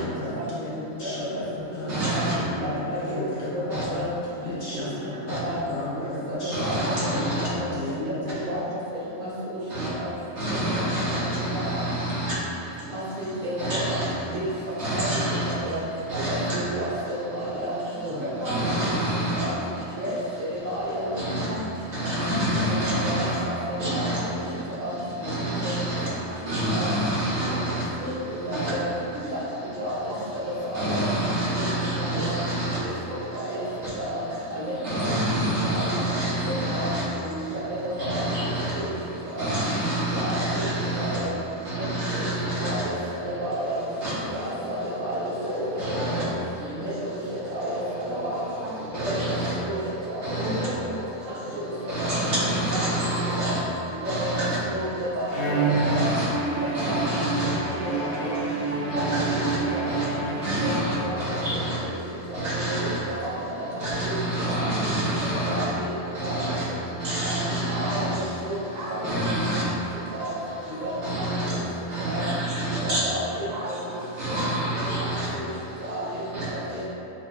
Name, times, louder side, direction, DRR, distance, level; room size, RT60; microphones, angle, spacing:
voice 1, 0.0-4.1 4.4-6.8 7.1-8.6, left 2 dB, 55° left, -9 dB, 0.7 m, -34 dB
voice 2, 1.9-2.3 3.7-3.8 5.3-5.4 6.5-7.5 9.7-9.9 10.4-12.4 13.6-14.1 14.8-15.5 16.1-16.6 18.4-19.4 21.2-21.5 21.9-23.4 23.8-24.2 25.2-26.1 26.5-27.9 28.5-28.7 30.7-32.8 33.8-33.9 34.8-37.0 38.0-38.8 39.4-41.2 41.6-42.8 44.0-44.1 45.8-46.3 48.9-49.5 50.2-50.7 51.9-53.6 54.0-54.6 55.7-56.3 56.7-57.6 58.9-59.6 59.9-60.1 60.4-61.8 62.3-63.0 63.8-65.7 66.1-66.7 67.0-68.2 69.0-69.6 71.0-71.5 71.9-73.0 74.2-75.3 76.3-76.5, right 1 dB, 60° right, -9 dB, 1.2 m, -27 dB
voice 3, 2.5-3.3 3.7-4.1 5.3-5.6 5.9-6.8 7.4-7.6 8.0-8.1 8.4-8.6 9.2-9.6 10.0-10.1 10.4-10.8 11.5-11.8 12.9-13.5 13.8-14.0 14.3-14.4 14.8-15.0 15.5-15.8 16.1-16.9 17.3-17.8 18.0-18.7 19.4-19.5 20.0-20.2 20.6-21.6 22.2-22.3 22.7-22.8 23.2-24.1 24.8-24.9 25.2-25.3 26.7-26.9 28.0-28.9 29.3-29.4 29.8-30.1 30.5-31.0 31.5-31.6 32.0-32.3 32.8-33.6 34.0-34.2 34.5-35.0 35.6-36.9 37.2-38.9 39.3-39.5 39.8-40.6 41.0-41.3 41.8-41.9 42.2-42.3 42.6-42.9 43.2-43.8 44.3-45.2 45.5-45.6 45.9-46.1 46.7-46.9 47.5-47.8 48.1-49.0 49.7-49.8 50.1-50.6 51.5-52.3 52.7-52.8 53.3-53.5 54.0-54.4 54.7-55.3 55.6-56.1 56.4-58.4 58.9-59.8 60.1-60.2 60.6-60.7 61.0-61.2 62.5-63.4 63.8-64.1 64.5-64.7 65.4-65.9 66.2-66.4 67.2-67.3 67.7-69.5 70.1-70.3 70.6-71.3 72.1-72.3 72.6-73.7 74.3-74.5 75.0-75.1 75.3-75.5 75.8-76.2 76.5-76.8, right 1 dB, 85° right, -8 dB, 1.3 m, -31 dB
sound 1, 43.2-53.4, left 1 dB, 40° right, 0.9 m, -37 dB
Bowed string instrument, 55.3-61.3, right 3 dB, 40° left, 1.1 m, -28 dB
5.8 x 2.2 x 2.3 m, 3.0 s
omnidirectional pair, 1.3 m